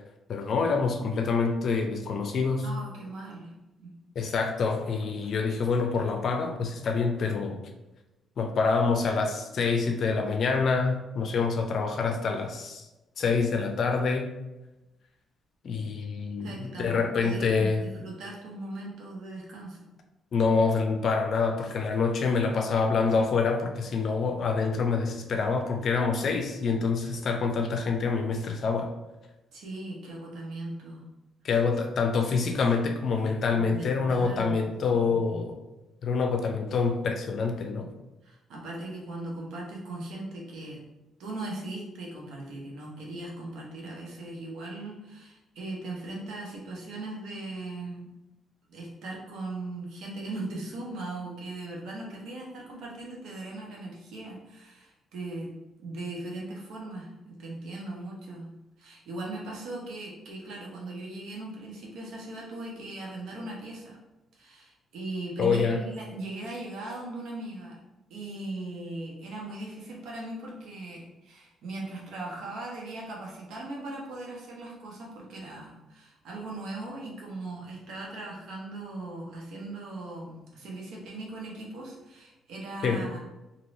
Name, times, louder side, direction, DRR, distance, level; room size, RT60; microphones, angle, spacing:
voice 1, 0.3-2.7 4.2-7.6 8.4-12.9 13.2-14.3 15.6-17.8 20.3-28.9 31.4-35.6 36.0-37.9 65.4-65.8 82.8-83.0, left 4 dB, 60° left, 5 dB, 0.5 m, -26 dB
voice 2, 2.6-3.5 3.8-3.9 16.4-19.8 29.5-31.0 33.5-34.6 34.9-35.4 38.2-40.8 41.2-48.1 48.7-55.5 55.8-58.5 58.8-64.0 64.3-67.8 68.1-83.2, right 2 dB, 80° right, -2 dB, 0.9 m, -39 dB
3.1 x 2.7 x 2.6 m, 1.0 s
cardioid pair, 90°, 0 cm